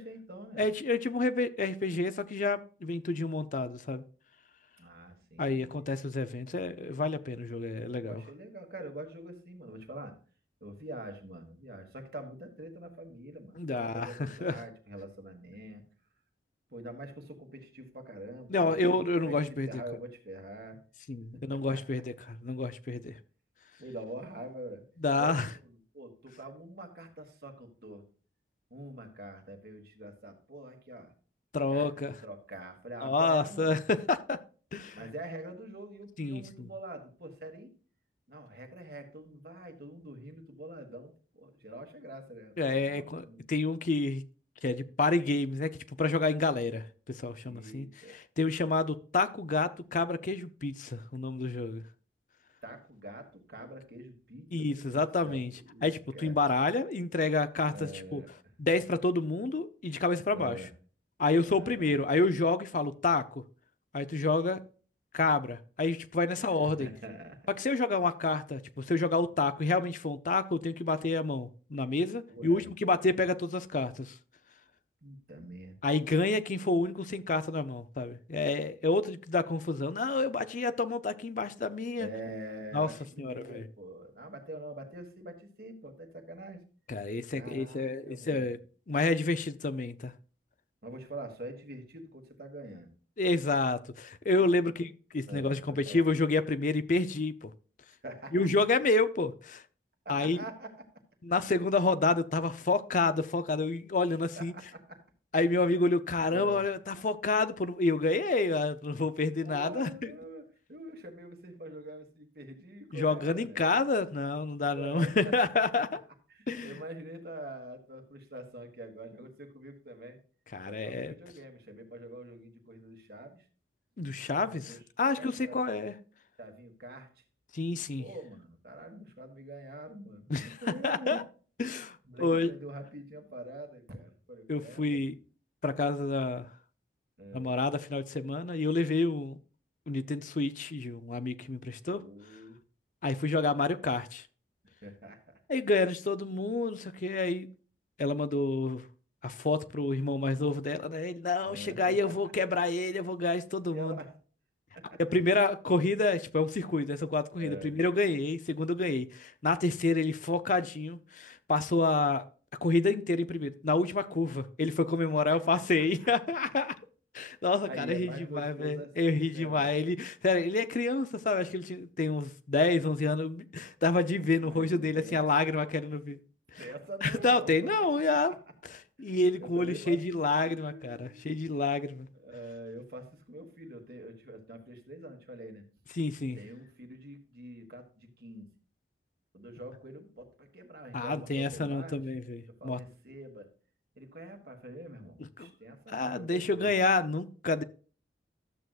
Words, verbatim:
Perfeitão, é, é tipo um R P G, só que já vem tudinho montado, sabe? Ah, sim. Aí acontecem os eventos, é, vale a pena o jogo, é Eu legal. achei legal, cara. Eu gosto de jogo assim, mano. Vou te falar. Eu viajo, mano. Viajo. Só que tá muita treta na família, mano. Treta Dá. de amizade, com relacionamento. Pô, ainda mais que eu sou competitivo pra caramba. Não, Aí eu, eu não vai gosto de me perder, ferrar, eu cara. vou te ferrar. Sim, eu não gosto de perder, cara. Não gosto de perder. Me dá uma raiva, velho. Dá. Aí, pô, tu tá uma carta só que eu tô. Uma carta. Aí veio o desgraçado. Pô, aqui, ó. Ah, Troca. vou trocar. Falei, ah, qual é, Nossa. mano? Mas é a regra do jogo. E eu, e eu Sim, muito sim. bolado. Pô, sério, hein? Não, regra é regra. Todo mundo vai, todo mundo rindo, tu boladão. Pô, geral acha graça, né? É, é Pô, qu- tem um que, que é de party games, né? Que tipo, pra jogar em galera, o pessoal chama assim. eita. Tem um chamado Taco Gato Cabra Queijo Pizza, o nome do jogo. Taco, gato, cabra, queijo, pizza. Meu Isso, Deus do céu. exatamente. Aí, tipo, tu Cara, embaralha, entrega cartas, tipo, é, dez pra todo mundo e de cabeça pra baixo. é, Aí eu sou o primeiro. Aí eu jogo e falo taco. Aí tu joga cabra. Aí, tipo, vai nessa ordem. Só que se eu jogar uma carta, tipo, se eu jogar o taco e realmente for um taco, eu tenho que bater a mão na mesa e o último Ué, que bater pega todas as cartas. puta merda. Aí ganha quem for o único sem carta na mão, sabe? É, é outro que dá confusão. Não, eu bati, a tua mão tá aqui embaixo da minha. É, Nossa assim senhora, mesmo, velho. pô. Não, bateu não, bateu sim, bati sim, pô, tá de sacanagem. Cara, esse é, esse é, Caraca, esse mano. é, mas é divertido também, tá? Mas vou te falar, só é divertido quando você tá ganhando. Exato. Eu lembro que esse negócio de competitivo, eu joguei a primeira e perdi, pô. E o jogo é meu, pô. Aí, na segunda rodada, eu tava focado, focado, eu olhando assim. Aí meu amigo olhou, caramba, olha, tá focado, pô. E eu ganhei, ah, não vou perder nada. Porra, eu chamei vocês pra jogar, você perdi, qual é, Jogando em mano? casa? Não, não dá não. Ué, eu imaginei a tua frustração aqui agora, aconteceu comigo também. Cara, Foi no é. videogame, chamei pra jogar um joguinho de corrida do Chaves. Do Chaves? Vocês, Ah, acho que eu é, sei qual Chaves, é. Chavinho kart. Sim, sim. Pô, mano, caralho, meus quadros me ganharam, mano. O moleque Hoje aprendeu rapidinho a parada, cara. Falei, eu qual é, mano? fui pra casa da É. namorada final de semana e eu levei o, o Nintendo Switch de um amigo que me emprestou. Oi. Aí fui jogar Mario Kart. Aí ganharam de todo mundo, não sei o que. Aí ela mandou a foto pro irmão mais novo dela, né? Ele, não, chegar aí eu vou quebrar ele, eu vou ganhar de todo E mundo. ela. A primeira corrida, tipo, é um circuito, né? São quatro corridas. A É. primeira eu ganhei, a segunda eu ganhei. Na terceira, ele focadinho, passou a, a corrida inteira em primeiro. Na última curva, ele foi comemorar, eu passei. Nossa, cara, Aí eu é ri mais demais, gostoso velho. Eu ri assim, né, demais. mano? Ele, sério, ele é criança, sabe? Acho que ele tinha- tem uns dez, onze anos. Dava de ver no rosto dele, assim, a Criança. lágrima querendo ver. Criança Não, tem não. não, já. E ele Eu com o olho também cheio de faço. lágrima, cara. Cheio de lágrima. É, eu faço isso com meu filho. Eu tenho, eu tive- eu tenho uma filha de três anos, te falei, né? Sim, sim. Tenho um filho de, de, quatro- de quinze. Quando eu jogo com ele, eu boto pra quebrar. A gente Ah, joga não tem Mortal essa não Kombat. também, velho. Eu falo, Mor- receba. Ele, qual é, rapaz? Eu falei, "Ei, meu irmão, tem essa Ah, não, deixa eu jogo. ganhar. Nunca.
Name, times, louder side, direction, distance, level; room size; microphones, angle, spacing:
voice 1, 0.0-0.7 4.8-5.9 8.0-10.2 10.6-15.8 16.7-19.4 19.6-20.8 21.3-21.8 23.8-24.8 25.1-28.0 28.7-31.1 31.7-33.7 34.9-37.7 38.3-43.4 47.4-48.2 52.6-56.3 57.7-58.3 60.3-60.7 61.4-61.9 66.3-67.5 72.3-72.6 75.0-75.8 82.0-86.6 87.3-88.6 90.8-92.9 95.3-96.1 98.0-98.5 100.0-100.9 104.4-105.0 106.2-106.6 109.4-113.6 114.7-115.1 116.3-120.2 120.6-123.4 124.3-124.8 125.1-125.6 126.4-127.1 128.0-131.2 132.0-135.0 137.2-137.5 141.9-142.6 144.8-145.4 151.4-152.1 153.7-154.1 154.7-155.0 157.4-157.8 165.1-165.4 165.7-166.1 166.4-166.5 167.7-169.8 174.4-175.7 176.6-177.9 179.0-180.0 180.3-181.3 182.1-185.6 186.3-188.5 189.3-192.0 192.5-193.5 194.0-196.7, right 1 dB, 55° right, 1.6 m, -45 dB
voice 2, 0.6-4.0 5.4-8.2 13.6-14.6 18.5-19.7 21.1-23.2 25.0-25.5 31.5-32.1 33.0-34.4 34.7-35.0 36.2-36.7 42.6-44.2 44.6-45.7 46.0-51.8 54.5-55.5 55.8-58.2 58.6-60.6 61.2-63.4 63.9-64.6 65.1-66.9 67.6-74.2 75.8-82.1 82.7-82.9 83.2-83.6 86.9-88.6 88.9-90.1 93.2-97.5 98.3-99.6 100.1-100.4 101.2-104.5 105.3-110.1 112.9-116.0 116.5-116.8 120.5-121.1 124.0-125.9 127.5-128.1 130.3-131.2 131.6-132.5 134.5-135.1 135.6-136.5 137.3-139.4 139.9-142.0 143.0-144.2 145.5-147.5 148.0-148.9 149.2-154.0 155.1-162.2 162.6-166.7 167.1-176.2 176.5-176.7 177.0-178.3 179.0-182.1 186.0-186.4 190.9-192.8 195.4-195.5 195.9-197.6, left 3 dB, 45° left, 0.5 m, -29 dB
12.5 x 7.7 x 2.4 m
head